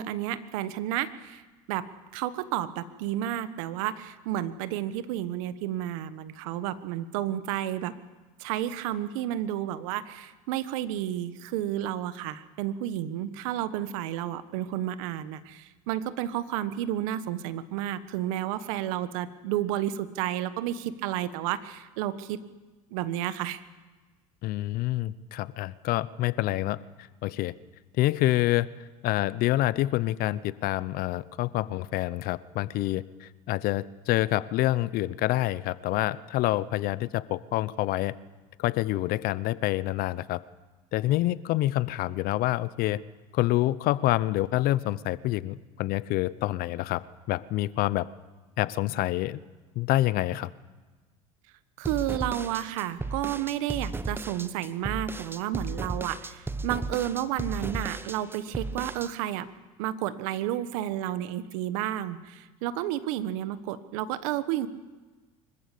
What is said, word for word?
อันเนี้ยแฟนฉันนะแบบเขาก็ตอบแบบดีมากแต่ว่าเหมือนประเด็นที่ผู้หญิงคนเนี้ยพิมพ์มาเหมือนเขาแบบมันจงใจแบบใช้คำที่มันดูแบบว่าไม่ค่อยดีคือเราอะค่ะ เป็นผู้หญิงถ้าเราเป็นฝ่ายเราอะเป็นคนมาอ่านน่ะมันก็เป็นข้อความที่ดูน่าสงสัยมากๆถึงแม้ว่าแฟนเราจะดูบริสุทธิ์ใจแล้วก็ไม่คิดอะไรแต่ว่าเราคิดแบบเนี้ยค่ะอืมครับอาก็ไม่เป็นไรเนาะโอเคทีนี้คืออ่าดีแล้วล่ะที่คุณมีการติดตามอ่าข้อความของแฟนครับบางทีอาจจะเจอกับเรื่องอื่นก็ได้ครับแต่ว่าถ้าเราพยายามที่จะปกป้องเขาไว้ก็จะอยู่ด้วยกันได้ไปนานๆนะครับแต่ทีนี้นี่ก็มีคำถามอยู่นะว่าโอเคคุณรู้ข้อความหรือว่าเริ่มสงสัยผู้หญิงคนเนี้ยคือตอนไหนเหรอครับแบบมีความแบบแอบสงสัยได้ยังไงอะครับคือเราอะค่ะก็ไม่ได้อยากจะสงสัยมากแต่ว่าเหมือนเราอะบังเอิญว่าวันนั้นน่ะเราไปเช็กว่าเออใครอะมากดไลก์รูปแฟนเราในไอจีบ้างแล้วก็มีผู้หญิงคนเนี้ยมากดเราก็เออผู้หญิง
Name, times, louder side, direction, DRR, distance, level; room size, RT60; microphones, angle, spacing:
voice 1, 0.0-1.4 1.7-8.0 8.4-22.4 22.9-23.6 51.8-59.5 59.8-64.7, right 12 dB, 75° right, 14 dB, 1.3 m, -31 dB
voice 2, 24.4-27.6 28.0-28.7 29.0-38.1 38.6-40.4 40.9-43.0 43.3-48.1 48.6-49.4 49.7-50.5, left 16 dB, 60° left, 18 dB, 0.8 m, -27 dB
sound 1, 51.8-59.1, right 3 dB, 15° right, 1.0 m, -35 dB
25.0 x 14.5 x 8.5 m, 1.3 s
supercardioid pair, 95°, 17 cm